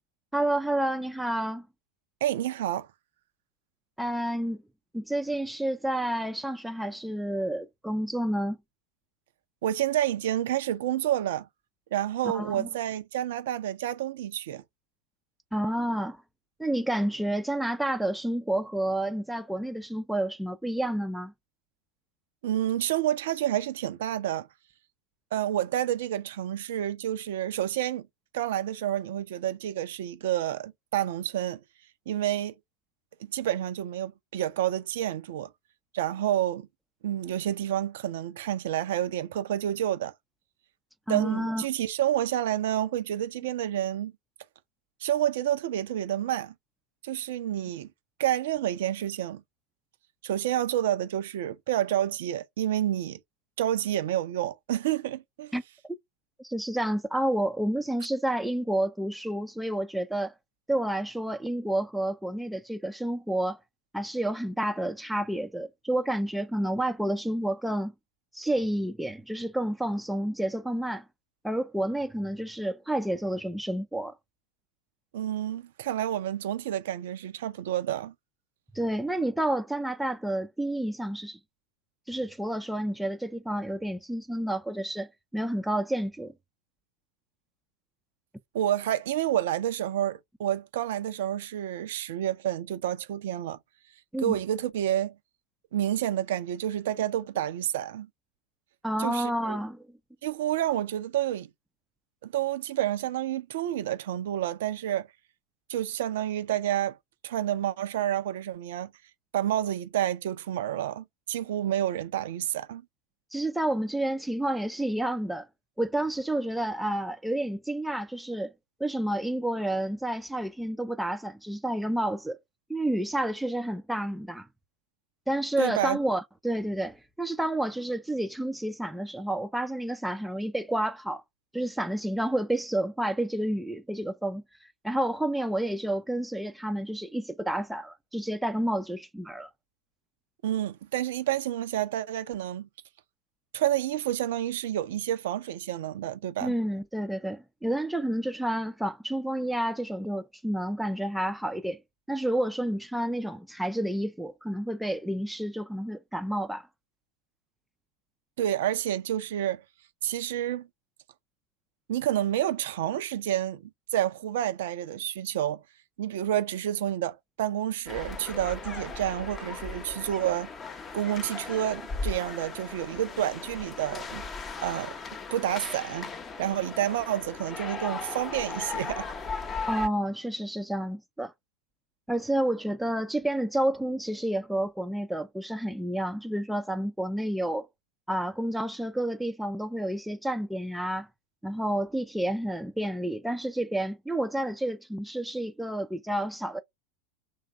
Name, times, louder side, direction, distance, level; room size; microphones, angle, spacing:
voice 1, 0.3-1.7 4.0-4.6 4.9-8.6 12.2-12.7 15.5-16.2 16.6-21.3 41.1-41.6 55.5-55.6 56.4-60.3 60.7-63.6 63.9-67.9 68.3-71.0 71.4-74.2 78.7-81.4 82.1-86.3 94.1-94.4 98.8-99.9 113.3-115.5 115.8-118.5 118.8-122.4 122.7-124.5 125.3-131.2 131.5-139.5 146.4-151.8 152.1-156.7 179.7-181.3 182.1-187.7 188.1-191.1 191.4-196.6, right 1 dB, 5° right, 0.5 m, -30 dB
voice 2, 2.2-2.9 9.6-11.5 11.9-14.6 22.4-24.5 25.3-28.1 28.3-31.6 32.1-32.5 33.2-35.5 35.9-36.7 37.0-40.1 41.1-44.1 45.0-46.5 47.0-47.9 48.2-49.4 50.2-53.2 53.6-55.5 75.1-78.1 88.5-93.6 94.2-95.1 95.7-98.1 99.0-99.6 100.2-101.5 102.2-105.1 105.7-107.0 107.2-108.9 109.3-112.8 125.6-126.0 140.4-142.7 143.5-146.5 158.4-159.6 160.0-160.7 161.9-165.6 166.0-170.5 170.9-174.2 174.6-174.9 175.3-179.1, right 12 dB, 65° right, 0.6 m, -29 dB
sound 1, 167.9-179.9, left 4 dB, 25° left, 0.9 m, -37 dB
3.2 x 2.4 x 4.4 m
figure-of-eight pair, 85°, 0 cm